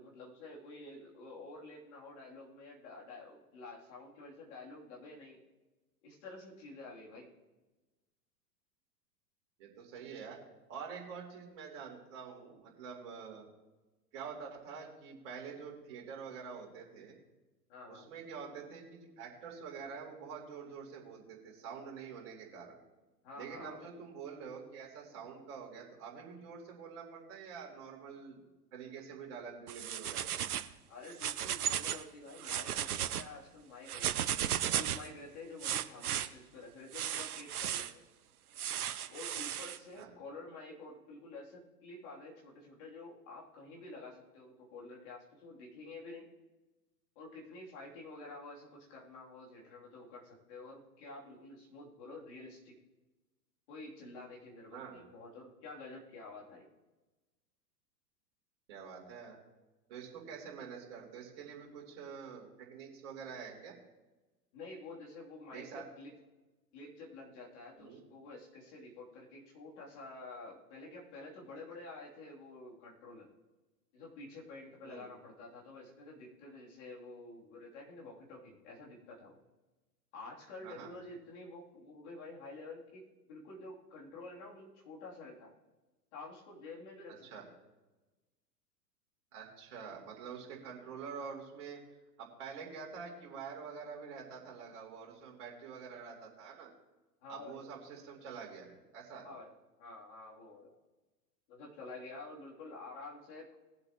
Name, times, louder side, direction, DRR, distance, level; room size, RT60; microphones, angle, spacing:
voice 1, 0.0-5.4 6.0-7.3 17.7-18.1 23.2-23.9 30.9-34.5 34.8-37.9 39.1-46.3 47.1-52.7 53.7-56.7 64.5-66.1 66.7-73.3 73.9-79.3 80.1-83.0 83.3-85.5 86.1-87.5 97.2-97.6 98.7-98.8 99.2-99.5 99.8-100.7 101.5-103.5, left 2 dB, 45° left, -3 dB, 3.4 m, -49 dB
voice 2, 9.6-10.4 10.7-13.4 14.1-17.1 17.9-22.8 23.4-28.4 28.7-30.2 40.0-40.1 54.7-55.0 58.7-59.4 59.9-63.8 65.5-65.9 67.8-68.0 74.8-75.1 80.6-80.9 87.3-87.4 89.3-91.8 92.2-96.7 97.3-98.7 98.9-99.3, right 6 dB, 45° right, -3 dB, 3.9 m, -46 dB
sound 1, 29.7-30.7 31.1-32.0 32.4-33.2 33.9-35.1 35.6-36.3 36.9-37.9 38.6-39.8, right 10 dB, 65° right, 0.8 m, -35 dB
20.5 x 7.8 x 3.1 m, 1.1 s
figure-of-eight pair, 100°, 49 cm